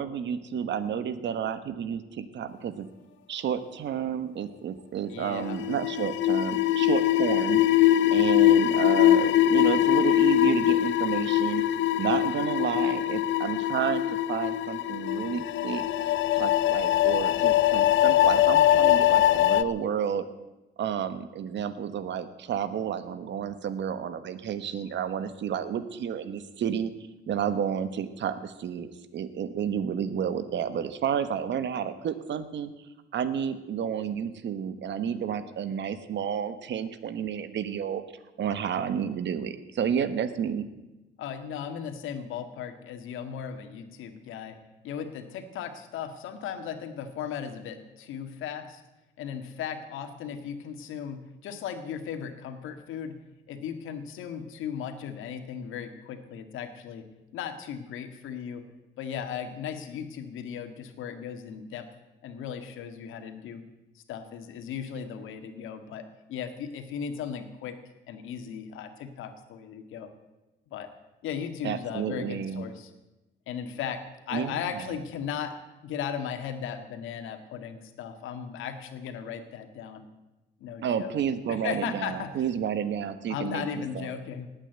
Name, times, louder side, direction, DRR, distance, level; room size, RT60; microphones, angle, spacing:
voice 1, 0.0-2.9 3.3-11.6 12.0-15.8 16.3-20.2 20.8-26.9 27.3-32.7 33.1-38.0 38.4-40.7 71.6-72.7 74.3-74.9 80.8-83.6 83.9-84.2, right 8 dB, 65° right, 12 dB, 1.3 m, -31 dB
voice 2, 5.1-5.6 41.2-44.6 44.8-48.8 49.2-53.2 53.5-57.1 57.3-58.6 59.0-61.9 62.2-63.6 64.1-67.8 68.1-70.1 70.7-70.9 71.2-72.9 73.5-75.5 75.8-80.1 80.6-81.2 81.5-82.3 83.3-84.5, left 8 dB, 85° left, 7 dB, 1.8 m, -36 dB
sound 1, 5.4-19.6, left 13 dB, 70° left, 0.6 m, -22 dB
18.5 x 8.9 x 8.0 m, 1.0 s
cardioid pair, 90°, 20 cm